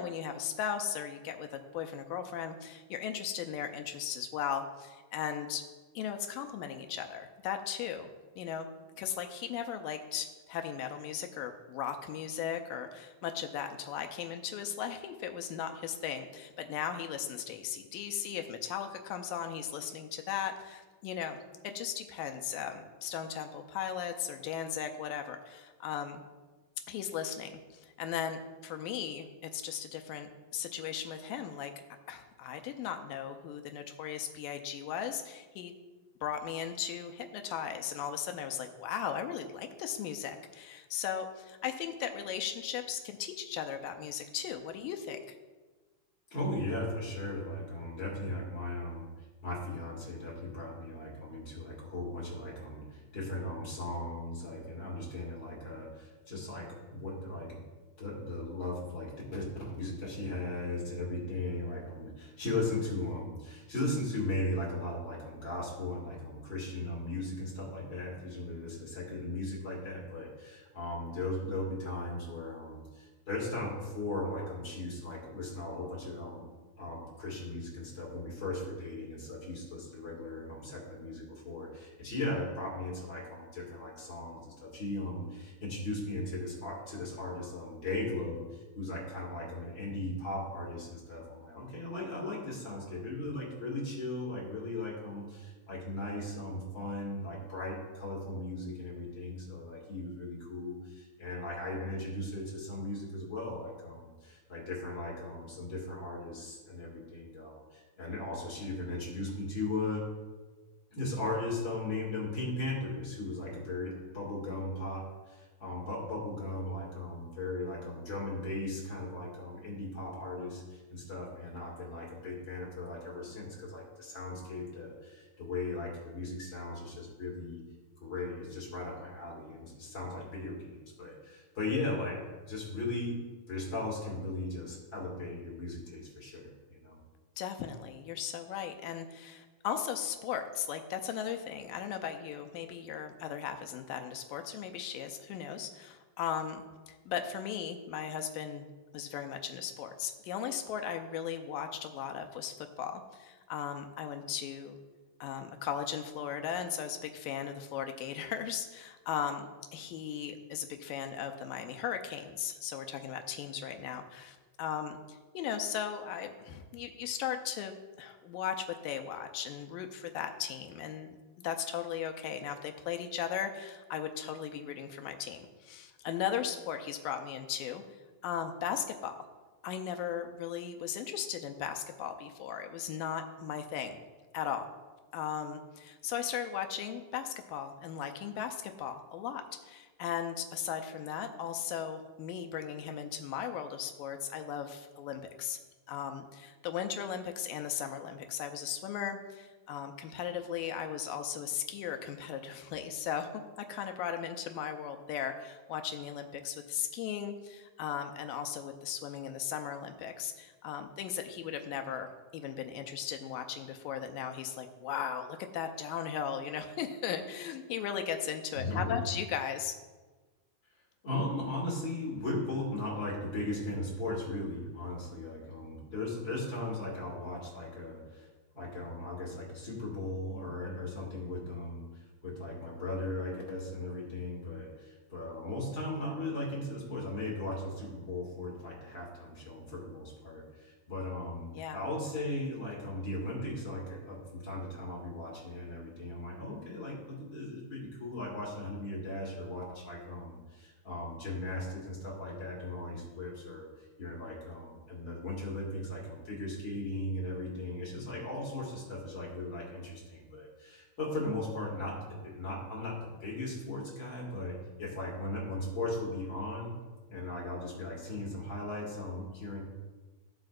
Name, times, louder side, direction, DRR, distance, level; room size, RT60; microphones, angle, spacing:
voice 1, 0.0-5.6 6.0-8.1 8.4-8.7 9.0-21.4 21.6-26.2 26.9-31.7 32.1-35.7 36.2-45.4 137.4-148.7 148.9-154.8 155.2-177.8 178.2-179.2 179.6-184.0 184.3-184.7 185.1-195.6 195.9-212.1 212.3-219.7 241.5-241.8, left 9 dB, 85° left, 6 dB, 2.3 m, -37 dB
voice 2, 46.3-49.1 49.4-57.6 58.0-76.5 76.8-110.0 110.9-127.6 128.0-133.2 133.5-137.0 218.5-219.1 221.0-228.3 228.5-253.7 254.0-266.7 267.1-269.6, left 2 dB, 40° left, -4 dB, 2.3 m, -37 dB
14.5 x 7.7 x 2.5 m, 1.3 s
omnidirectional pair, 4.0 m